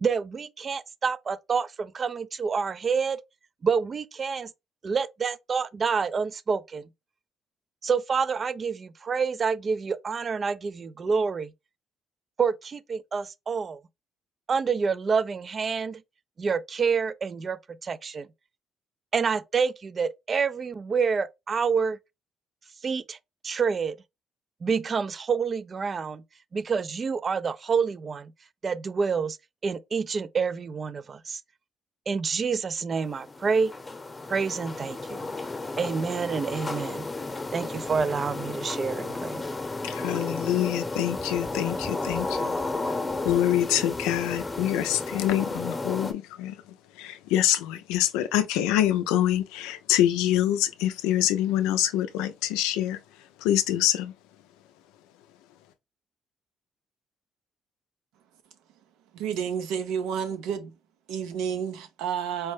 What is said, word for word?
that we can't stop a thought from coming to our head, but we can let that thought die unspoken. So, Father, I give you praise, I give you honor, and I give you glory for keeping us all under your loving hand, your care, and your protection. And I thank you that everywhere our feet tread becomes holy ground, because you are the Holy One that dwells in each and every one of us. In Jesus' name I pray, praise, and thank you. Amen and amen. Thank you for allowing me to share and pray. Hallelujah. Thank you, thank you, thank you. Glory to God. We are standing on holy ground. Yes, Lord. Yes, Lord. Okay, I am going to yield. If there is anyone else who would like to share, please do so. Greetings, everyone. Good evening. Uh,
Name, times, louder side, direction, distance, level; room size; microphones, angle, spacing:
voice 1, 0.0-3.2 3.6-4.5 4.8-6.9 7.8-11.5 12.4-13.8 14.5-16.0 16.4-18.3 19.1-22.0 22.8-23.2 23.4-24.0 24.6-26.2 26.5-28.3 28.6-29.4 29.6-31.4 32.1-33.7 34.3-35.3 35.8-37.1 37.5-39.4, right 5 dB, 45° right, 0.4 m, -28 dB
sound 1, 32.9-46.1, left 3 dB, 25° left, 0.8 m, -33 dB
voice 2, 39.8-42.5 43.2-46.5 47.0-53.0 53.4-54.1, left 12 dB, 90° left, 0.4 m, -25 dB
voice 3, 59.1-60.8 61.1-62.5, right 8 dB, 85° right, 0.6 m, -30 dB
4.3 x 2.1 x 3.1 m
supercardioid pair, 60°, 0 cm